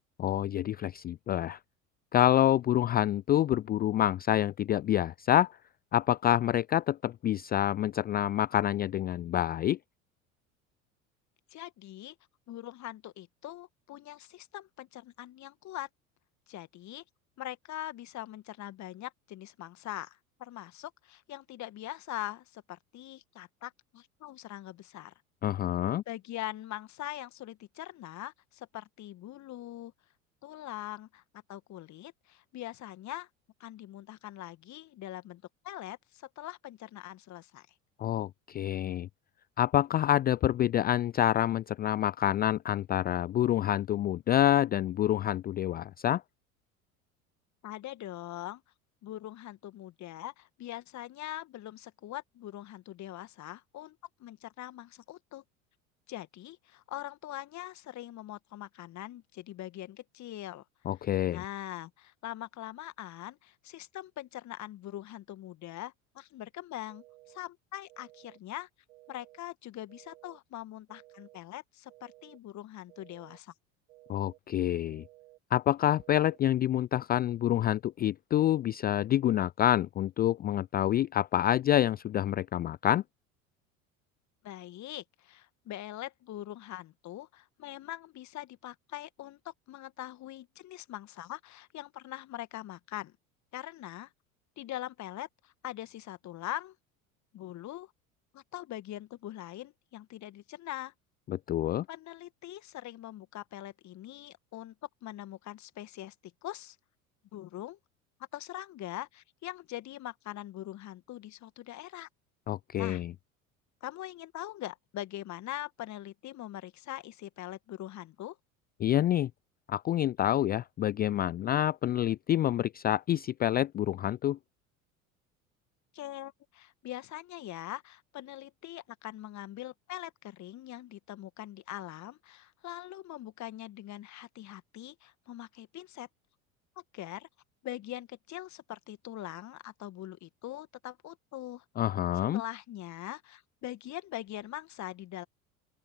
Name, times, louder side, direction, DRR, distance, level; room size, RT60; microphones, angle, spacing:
voice 1, 0.2-1.6 2.1-5.6 5.9-9.8 25.4-26.0 38.0-39.1 39.6-46.2 60.9-61.4 74.1-75.0 75.5-83.0 101.3-101.9 112.5-113.1 118.8-119.3 119.7-124.4 141.8-142.4, left 12 dB, 25° left, 0.4 m, -27 dB
voice 2, 11.5-12.2 12.5-15.9 16.5-17.0 17.4-25.1 26.1-29.9 30.4-31.2 31.5-33.3 33.6-37.7 47.6-48.6 49.0-55.4 56.1-60.6 61.0-68.7 69.1-73.5 84.4-93.1 93.5-94.1 94.6-96.8 97.3-97.9 98.3-100.9 101.9-104.7 105.0-106.1 106.4-106.8 107.3-107.8 108.3-112.1 112.8-113.0 113.8-118.4 125.9-136.1 136.9-137.3 137.6-141.6 142.3-145.2, left 14 dB, 40° left, 2.0 m, -42 dB
sound 1, 66.9-67.4 67.9-68.4 68.9-69.4 69.9-70.4 70.9-71.4 71.9-72.4 72.9-73.4 73.9-74.4 74.9-75.4 75.9-76.4, right 20 dB, 65° right, 7.7 m, -56 dB
open air
figure-of-eight pair, 70°, 42 cm